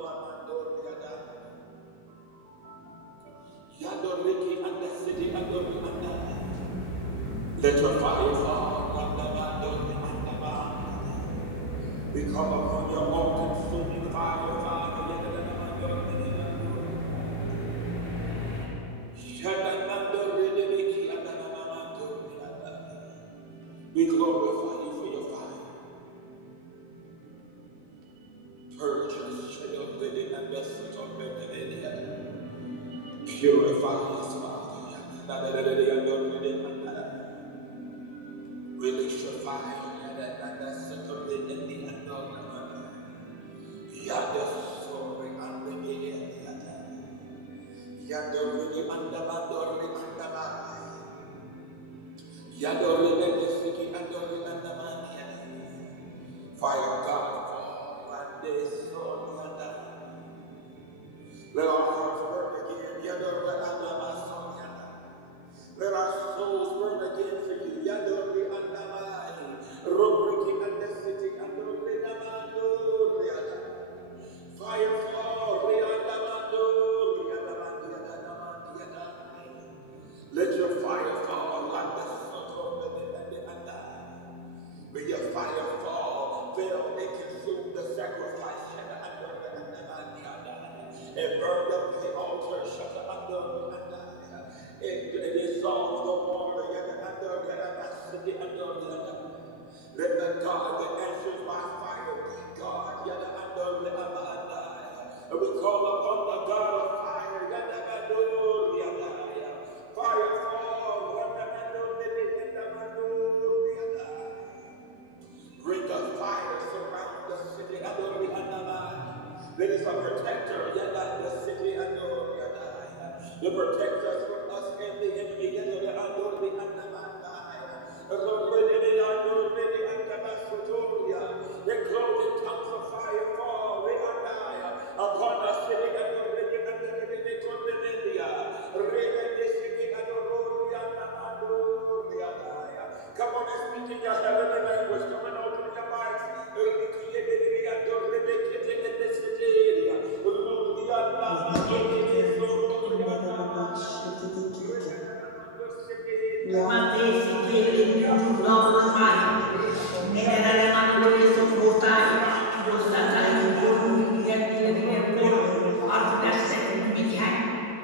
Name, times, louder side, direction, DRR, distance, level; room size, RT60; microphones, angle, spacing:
voice 1, 3.8-4.6 5.2-6.2 7.6-9.8 10.3-10.7 12.3-13.3 13.7-13.8 14.1-15.2 15.6-16.1 19.4-22.1 24.0-24.4 25.0-25.2 28.8-29.3 29.7-30.2 30.5-30.6 31.2-31.9 33.0-34.0 34.4-34.5 35.3-36.5 36.9-37.1 38.8-39.1 39.5-39.7 40.2-40.7 41.3-41.5 42.1-42.2 42.5-42.6 44.1-44.4 44.9-45.1 45.4-46.1 48.1-48.8 49.1-49.9 50.2-50.5 52.6-53.5 53.9-54.4 54.8-54.9 56.6-57.3 57.5-57.6 58.1-58.6 58.9-59.5 61.5-62.4 62.7-64.4 65.8-66.1 66.4-67.3 67.7-68.5 68.7-69.2 69.8-70.5 71.2-73.4 74.6-77.7 78.4-78.5 80.3-81.8 82.3-82.9 85.1-86.3 86.6-86.9 87.5-87.6 88.0-88.5 89.9-90.0 91.2-91.8 92.2-92.6 93.3-93.4 94.8-96.8 97.2-97.9 98.3-99.0 100.0-102.1 102.6-104.6 105.6-108.9 110.0-112.3 112.5-113.5 115.7-117.1 117.7-118.9 119.6-119.9 120.3-121.3 121.6-122.5 123.4-124.1 124.5-125.1 125.4-126.5 128.1-131.3 131.7-132.1 132.5-134.7 135.0-135.5 135.8-136.4 136.8-138.4 138.7-139.5 139.8-142.9 143.2-143.6 144.0-145.0 145.3-145.5 145.7-146.1 146.5-146.7 147.1-148.4 148.7-148.8 149.4-150.0 150.2-153.9 154.7-154.8 155.6-155.7 156.1-156.8 157.4-157.7 158.0-158.2 158.4-159.0 159.5-159.7 160.2-160.6 161.0-161.5 162.0-162.8 163.1-163.2 163.6-164.0 164.6-165.5 166.1-166.5, right 3 dB, 80° right, -4 dB, 3.5 m, -28 dB
sound 1, 5.1-18.7, equal, 25° left, 2.2 m, -35 dB
sound 2, 6.0-14.1, right 1 dB, 90° left, 1.0 m, -36 dB
voice 2, 151.3-152.4 152.8-154.9 156.4-158.8 159.0-160.3 161.2-161.3 162.9-164.4 164.7-167.2, equal, 70° left, -4 dB, 2.0 m, -31 dB
voice 3, 156.7-165.4 165.9-167.3, equal, 20° right, -8 dB, 2.1 m, -24 dB
15.5 x 12.0 x 2.4 m, 2.8 s
omnidirectional pair, 4.4 m